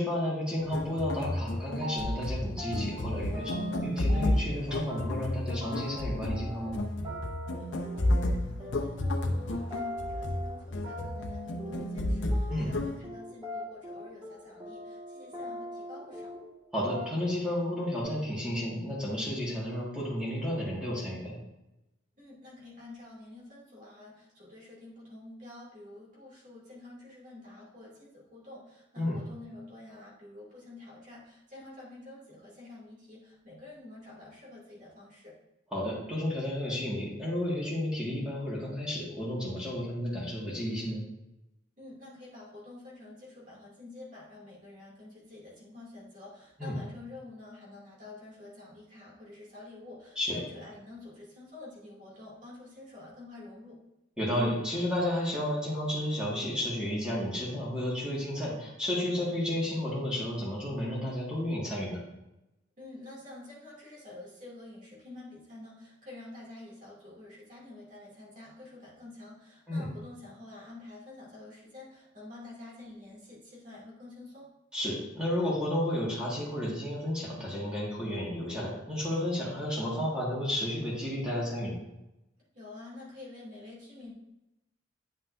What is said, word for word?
饭呢会健康步道打卡，刚开始呢大家很积极，后来有点少，并且呢有趣的方法能够让大家长期参与管理健康吗？嗯。好的，团队积分和互动挑战挺新鲜，那怎么设计才能让不同年龄段的人都有参与感？嗯，那可以按照年龄分组啊，组队设定不同目标，比如步数、健康知识问答或亲子互动。那活动嗯。内容多样啊，比如步行挑战、健康照片征集和线上谜题，每个人都能找到适合自己的方式。好的，多种挑战很有吸引力。那如果有些居民体力一般或者刚开始，活动怎么照顾他们的感受和积极性呢？嗯，那可以把活动分成基础版和进阶版，让每个人啊根据自己的情况选择。那完嗯。成任务呢，还能拿到专属的奖励卡或者是小礼物。参与是。者啊也能组织轻松的集体活动，帮助新手啊更快融入。有道理。其实大家还喜欢玩健康知识小游戏、社区瑜伽、饮食饭或趣味竞赛。社区在推这些新活动的时候，怎么做能让大家都愿意参与呢？嗯，那像健康知识小游戏和饮食拼盘比赛呢，可以让大家以小组或者是家庭为单位参加，归属感更强。那活嗯。动前后啊，安排分享交流时间，能帮大家建立联系，气氛啊也会更轻松。是。那如果活动会有茶歇或者经验分享，大家应该会愿意留下来。那除了分享，还有什么方法能够持续的激励大家参与呢？有啊，那可以为每位居民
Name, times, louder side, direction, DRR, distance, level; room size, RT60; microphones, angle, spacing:
voice 1, 0.0-6.8 12.5-12.7 16.7-21.4 29.0-29.2 35.7-41.0 46.6-46.8 50.2-50.4 54.2-62.0 69.7-69.9 74.7-81.8, left 1 dB, 5° right, -7 dB, 1.8 m, -32 dB
sound 1, 0.6-13.0, left 1 dB, 90° left, 0.8 m, -32 dB
sound 2, 1.4-2.3 2.6-4.6 4.9-16.6 16.9-17.4 17.6-18.0, left 1 dB, 25° right, 1.8 m, -42 dB
voice 2, 7.6-16.3 22.2-35.3 41.8-53.8 62.8-74.5 82.5-84.1, left 2 dB, 45° right, -5 dB, 2.6 m, -48 dB
9.4 x 5.6 x 2.6 m, 0.93 s
head